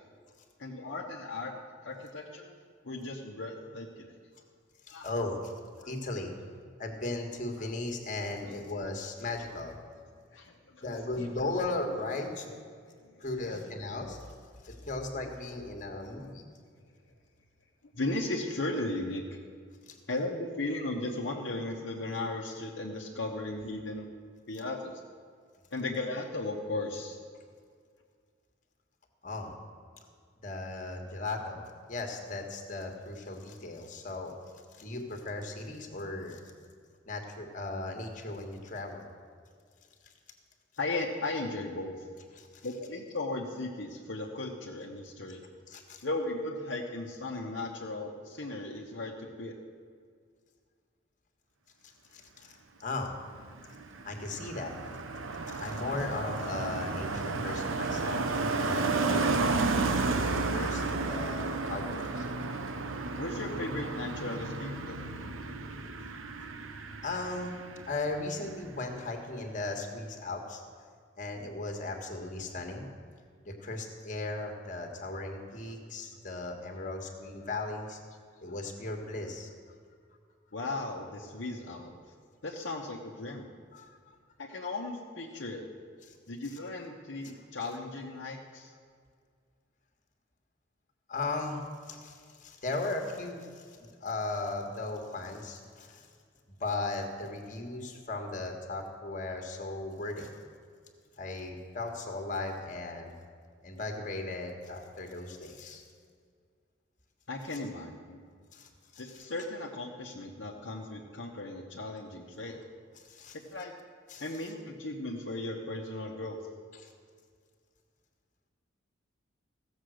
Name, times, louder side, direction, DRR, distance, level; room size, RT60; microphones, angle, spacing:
voice 1, 0.6-1.5 1.8-2.6 2.8-4.2 4.9-5.1 5.8-5.9 6.4-6.5 7.6-7.7 8.4-8.5 10.3-10.8 11.2-11.3 12.4-12.6 13.0-13.7 15.9-16.3 17.9-19.2 20.1-24.1 24.5-25.0 25.7-27.2 40.8-42.1 42.6-45.4 46.0-49.6 63.2-65.1 80.5-81.9 82.4-83.5 84.4-85.6 86.3-88.7 107.3-108.2 109.0-112.6 113.5-113.7 114.2-116.4, left 2 dB, 65° left, -1 dB, 1.0 m, -36 dB
voice 2, 4.9-5.5 5.8-6.3 6.8-9.7 10.8-12.5 13.2-14.2 14.6-16.4 19.9-20.0 29.2-29.5 30.4-34.3 34.7-36.4 37.1-39.1 42.3-42.5 45.7-46.0 52.1-52.5 52.8-53.1 54.0-54.7 55.5-58.2 58.6-62.3 67.0-67.5 67.9-70.6 71.2-72.9 73.4-78.0 78.4-79.5 83.7-83.9 86.1-86.2 86.4-86.6 91.1-96.1 96.6-100.3 101.2-103.2 103.6-105.8 108.5-109.3 113.0-113.4 114.1-114.2 116.8-116.9, left 2 dB, 40° left, 3 dB, 1.5 m, -37 dB
Car passing by, 53.4-68.2 68.5-68.8, right 3 dB, 85° right, 0.8 m, -32 dB
15.5 x 7.3 x 6.4 m, 2.1 s
head